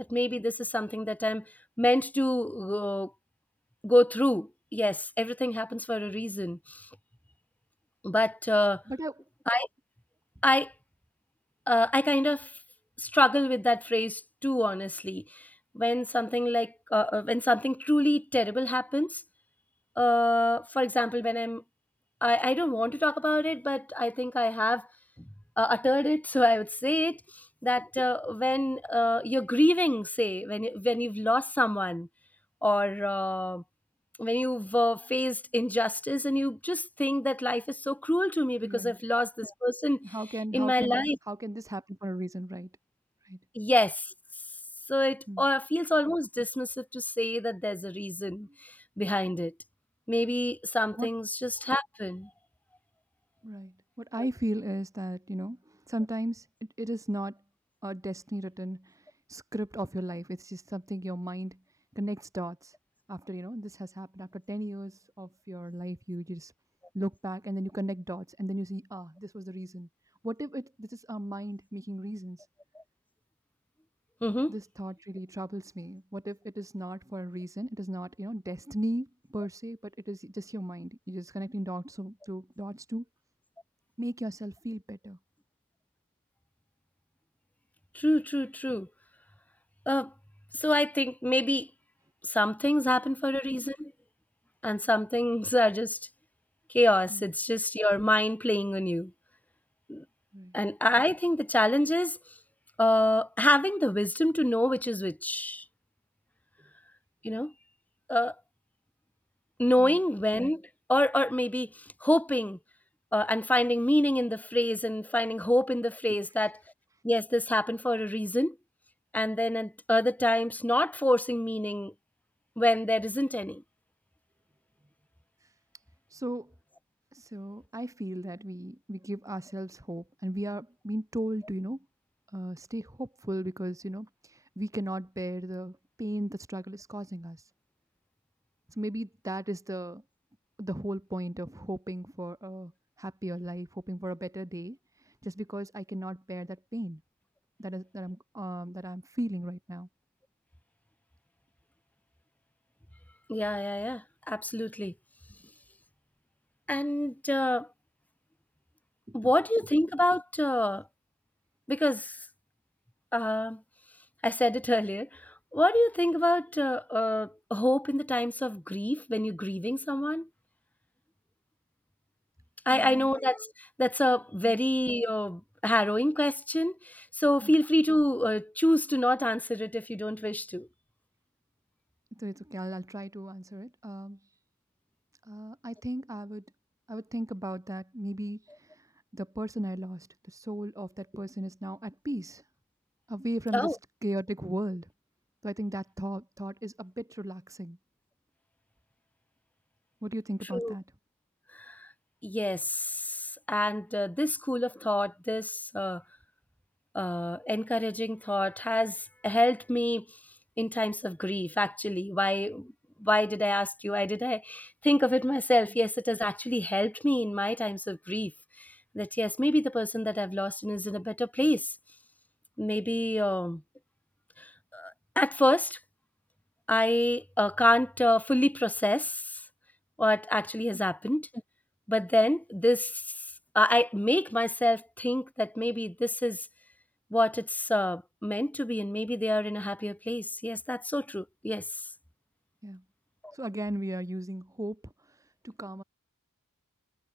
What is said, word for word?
that maybe this is something that I'm meant to uh, go through. Yes, everything happens for a reason. But uh, But I, I I uh, I kind of struggle with that phrase too, honestly. When something like uh, uh, when something truly terrible happens, uh, for example, when I'm I, I don't want to talk about it, but I think I have uh, uttered it, so I would say it, that uh, when uh, you're grieving, say when you, when you've lost someone, or uh, when you've uh, faced injustice and you just think that life is so cruel to me because right. I've lost this person How can in how my can life. how can this happen for a reason, right? Right. Yes. So it Hmm. uh, feels almost dismissive to say that there's a reason behind it. Maybe some What things just happen. Right. What I feel is that, you know, sometimes it, it is not a destiny written script of your life. It's just something your mind connects dots after, you know, this has happened. After ten years of your life, you just look back and then you connect dots and then you see, ah, this was the reason. What if it this is our mind making reasons? Mm-hmm. This thought really troubles me. What if it is not for a reason? It is not, you know, destiny per se, but it is just your mind. You're just connecting dots to, to dots to make yourself feel better. True, true, true. Uh, so I think maybe some things happen for a reason, and some things are just chaos. Mm, It's just your mind playing on you. right. And I think the challenge is uh, having the wisdom to know which is which. You know, uh, Mm, knowing when, or or maybe hoping uh, and finding meaning in the phrase and finding hope in the phrase that yes, this happened for a reason, and then at other times not forcing meaning when there isn't any. So, so I feel that we we give ourselves hope, and we are being told to, you know, uh, stay hopeful because, you know, we cannot bear the pain the struggle is causing us. So maybe that is the the whole point of hoping for a happier life, hoping for a better day, just because I cannot bear that pain that is that I'm um, that I'm feeling right now. Yeah, yeah, yeah, absolutely. And uh, what do you think about uh, because uh, I said it earlier, what do you think about uh, uh, hope in the times of grief when you're grieving someone? I, I Uh, know that's that's a very uh, harrowing question, so feel free to uh, choose to not answer it if you don't wish to. so it's okay. I'll, I'll try to answer it. Um, Uh, I think I would I would think about that. Maybe the person I lost, the soul of that person is now at peace, away from this Oh, chaotic world. So I think that thought thought is a bit relaxing. What do you think about true. that? Yes, and uh, this school of thought, this uh, uh, encouraging thought, has helped me in times of grief. Actually, why? Why did I ask you? Why did I think of it myself? Yes, it has actually helped me in my times of grief. That yes, maybe the person that I've lost in is in a better place. Maybe um, at first I uh, can't uh, fully process what actually has happened. But then this, I I make myself think that maybe this is what it's uh, meant to be, and maybe they are in a happier place. Yes, that's so true. Yes. Yeah. So again, we are using hope to calm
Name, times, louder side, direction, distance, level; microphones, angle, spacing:
voice 1, 0.0-1.4 1.8-3.1 3.8-6.8 8.0-8.8 9.5-9.7 10.4-10.7 11.7-12.5 13.0-15.4 15.7-19.2 20.0-21.6 22.2-24.9 25.6-27.2 27.6-32.1 32.6-33.6 34.2-40.0 40.5-41.2 43.6-44.1 44.9-49.5 50.1-52.3 74.2-74.5 88.0-88.9 89.9-90.1 90.5-91.7 92.2-93.9 94.6-96.0 96.7-99.1 99.9-100.0 100.5-102.2 102.8-105.6 107.2-107.5 108.1-108.3 109.6-110.6 110.9-111.7 112.0-112.6 113.1-116.6 117.0-118.6 119.1-121.9 122.6-123.6 153.3-154.9 156.7-157.7 159.1-160.8 161.7-162.2 163.1-163.6 164.2-165.1 165.5-170.3 172.7-173.5 173.8-180.7 193.5-193.8 200.5-200.7 201.7-201.8 202.2-206.0 206.9-210.0 210.6-212.7 213.0-218.3 218.6-218.7 218.9-221.7 222.6-223.6 224.7-225.8 226.7-229.2 230.0-231.3 231.9-233.0 233.6-236.5 237.1-241.6, left 1 dB, 5° left, 1.7 m, -27 dB
voice 2, 38.6-38.9 40.0-42.7 43.2-43.4 45.3-45.4 48.5-48.6 51.0-51.1 53.4-57.4 57.8-59.0 59.3-61.6 61.9-62.7 63.1-66.5 66.9-69.9 70.2-72.4 74.5-83.0 84.0-85.2 97.1-97.2 100.3-100.5 109.8-110.0 126.1-126.5 127.1-131.8 132.3-137.4 138.7-140.0 140.6-142.7 143.0-144.8 145.2-147.0 147.6-149.9 159.1-159.2 172.7-173.1 174.4-174.6 177.4-177.5 182.1-184.2 185.2-186.4 186.9-188.9 189.1-192.4 193.1-193.8 194.0-194.9 195.4-197.8 200.0-200.8 230.7-230.8 242.6-242.8 243.3-244.9 245.4-245.8, right 1 dB, 15° right, 1.5 m, -36 dB
head